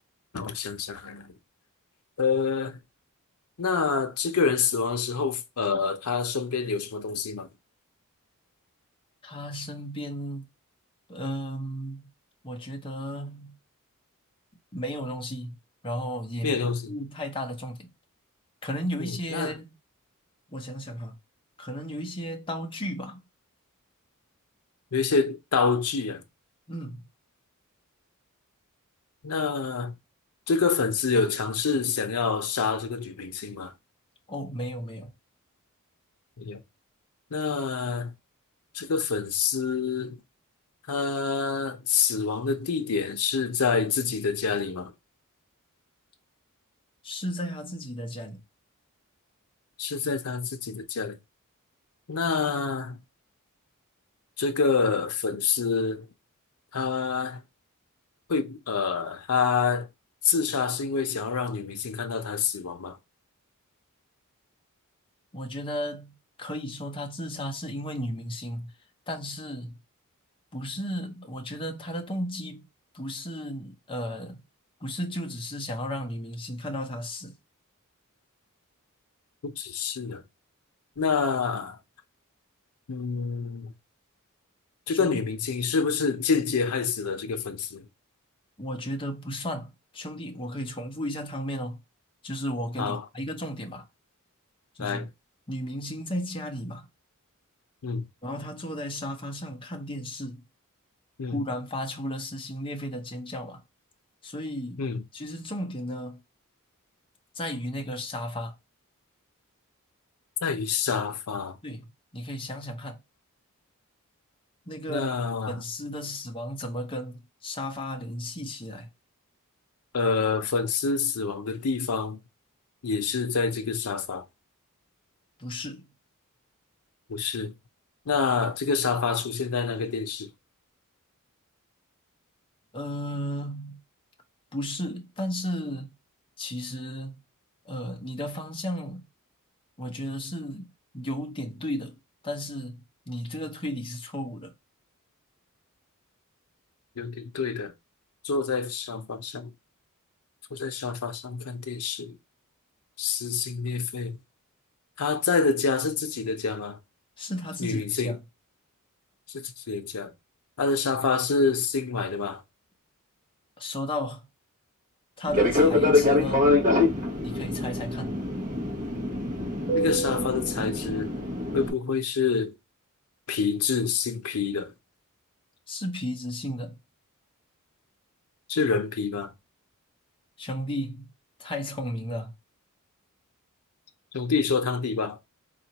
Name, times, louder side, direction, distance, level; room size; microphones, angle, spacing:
voice 1, 0.3-1.3 2.2-2.8 3.6-7.5 16.4-16.9 19.0-19.6 24.9-26.2 29.2-29.9 30.5-33.7 36.4-36.6 37.3-38.1 38.7-40.2 40.9-44.9 49.8-51.2 52.1-53.0 54.4-56.1 56.7-57.4 58.3-59.9 60.2-63.0 79.4-80.2 81.0-81.8 82.9-83.7 84.9-87.9 92.8-93.0 94.8-95.1 97.8-98.1 101.2-101.4 104.8-105.0 110.4-111.6 114.9-115.6 119.9-122.2 122.8-124.2 127.1-127.5 128.1-130.3 147.0-147.7 148.2-149.5 150.5-152.2 153.0-154.2 155.0-156.8 157.6-158.2 159.3-160.1 160.6-162.4 169.7-171.1 171.5-172.5 173.3-174.7 178.5-179.3 184.1-185.2, left 5 dB, 85° left, 0.6 m, -27 dB
voice 2, 9.2-10.5 11.1-12.1 12.4-13.6 14.7-15.5 15.8-17.9 18.6-19.7 20.5-21.2 21.6-23.2 26.7-27.1 34.3-35.1 47.0-48.4 65.3-68.7 69.1-69.8 70.5-72.6 72.9-74.4 74.8-77.3 84.9-85.2 88.6-91.8 92.2-93.9 94.8-95.1 95.5-96.9 98.2-100.4 101.3-103.6 104.2-104.9 105.1-106.2 107.3-108.5 111.6-111.9 112.1-113.0 114.7-115.1 115.5-118.9 125.4-125.9 132.7-133.8 134.5-135.9 136.4-137.2 137.6-139.0 139.8-140.7 140.9-142.0 142.2-144.5 157.2-158.2 163.6-164.3 165.2-166.5 167.2-168.1 175.7-176.8 180.4-181.1 181.4-182.3, equal, 25° left, 0.8 m, -34 dB
Fixed-wing aircraft airplane, 165.3-171.7, left 2 dB, 35° right, 1.0 m, -24 dB
4.1 x 2.5 x 2.8 m
head